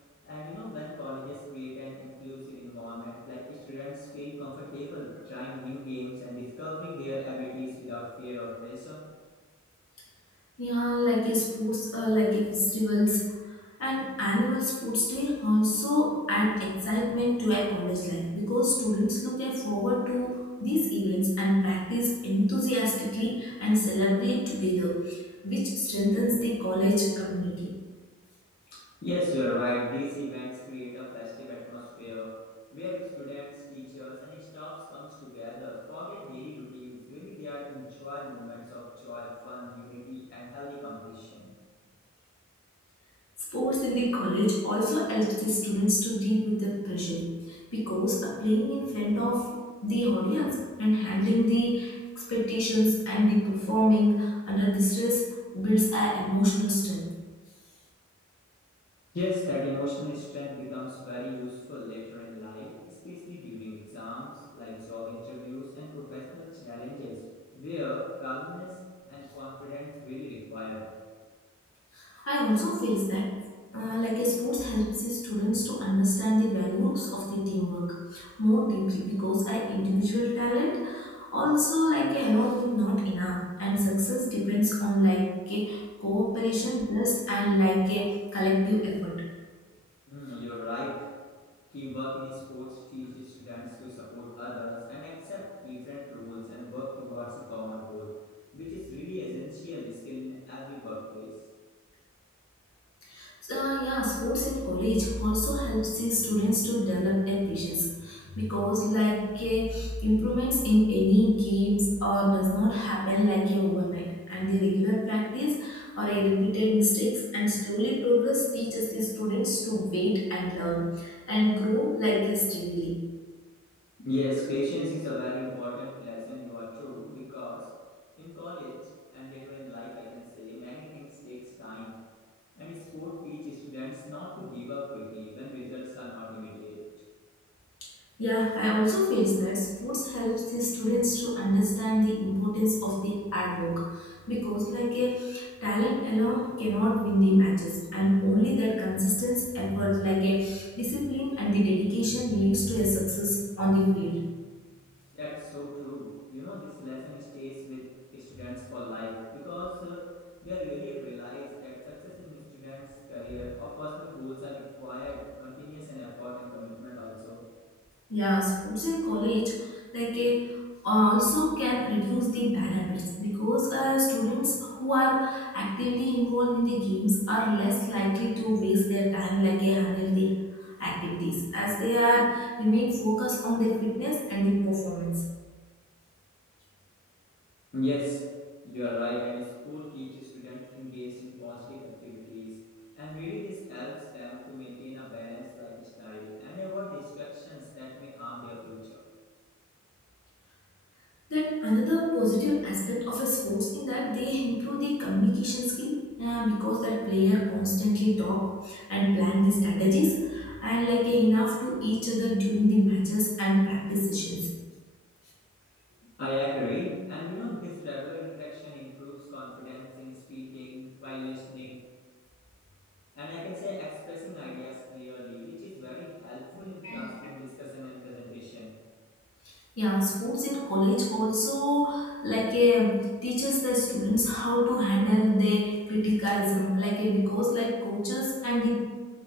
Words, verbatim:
And you know, when colleges create an inclusive environment, like students feel comfortable trying new games and discovering their abilities without fear or pressure. Yeah, like a sports, uh, like a festivals and annual sports day also add excitement to a college life because students look at forward to these events and practice enthusiastically and celebrate together, which strengthens the college community. Yes, you're right. These events create a festive atmosphere where students, teachers, and staffs comes together, forget daily routines. Really, they are enjoy moments of joy, fun, unity, and healthy competition. Sports in the college also helps the students to deal with the pressure because uh, playing in front of the audience and handling the expectations and the performing under the stress builds a emotional strength. Yes, that emotional strength becomes very useful later in life, especially during exams like job interviews and professional challenges, where calmness and confidence really required. I also feel that uh, like a sports helps the students to understand the values of the teamwork more deeply because our individual talent also like alone is not enough and success depends on like a cooperation trust and like a collective effort. Hmm, you're right. Teamwork in sports teaches students to support others and accept different roles and work towards a common goal, which is really essential skill in every workplace. So yeah, sports in college also helps the students to develop their patience because like uh, improvements in any games or does not happen like a overnight and the regular practice or a repeated mistakes and slowly progress teaches the students to wait and learn and grow like a steadily. Yes, patience is a very important lesson. You are true because in college and later in life, I can say many things takes time, and sport teach students not to give up quickly when results are not immediate. Yeah, I also feel that sports helps the students to understand the importance of the hard work because like a talent alone cannot win the matches and only that consistent effort like a discipline and the dedication leads to a success on the field. That's so true. You know, this lesson stays with students for life because uh, they really realize that success in students' career or personal goals are required continuous and effort and commitment also. Yeah, sports in college like a also can reduce the bad habits because uh, students who are actively involved in the games are less likely to waste their time like a unhealthy activities as they are remain focused on their fitness and the performance. Yes, you are right. And school keeps students engaged in positive activities. And really, this helps them to maintain a balanced lifestyle and avoid distractions that may harm their future. That another positive aspect of a sports in that they improve the communication skill uh, because that player constantly talk and plan the strategies and like enough to each other during the matches and practice sessions. I agree. And you know, this regular interaction improves confidence in speaking while listening. And I can say expressing ideas clearly, which is very helpful in classroom discussion and presentation. Yeah, sports in college also like a teaches the students how to handle the criticism like a, because like coaches and the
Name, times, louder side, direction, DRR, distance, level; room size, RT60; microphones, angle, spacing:
voice 1, 0.2-9.1 29.0-32.4 32.7-41.5 59.1-67.3 67.5-70.9 86.4-86.6 90.1-91.1 91.7-98.2 98.5-101.4 124.0-127.7 128.2-132.0 132.6-136.9 155.1-167.5 187.7-188.3 188.6-192.6 193.0-199.0 216.2-221.8 223.2-228.8, left 1 dB, 45° left, -6 dB, 0.5 m, -38 dB
voice 2, 10.6-13.2 13.8-27.7 43.5-49.5 49.8-52.0 52.3-57.1 71.9-73.3 73.7-89.2 103.1-123.0 137.8-137.9 138.2-154.2 168.1-170.6 170.8-180.3 180.6-185.2 201.3-214.5 226.8-227.0 229.8-238.7, left 1 dB, 70° left, -5 dB, 1.0 m, -26 dB
3.5 x 2.4 x 3.3 m, 1.5 s
head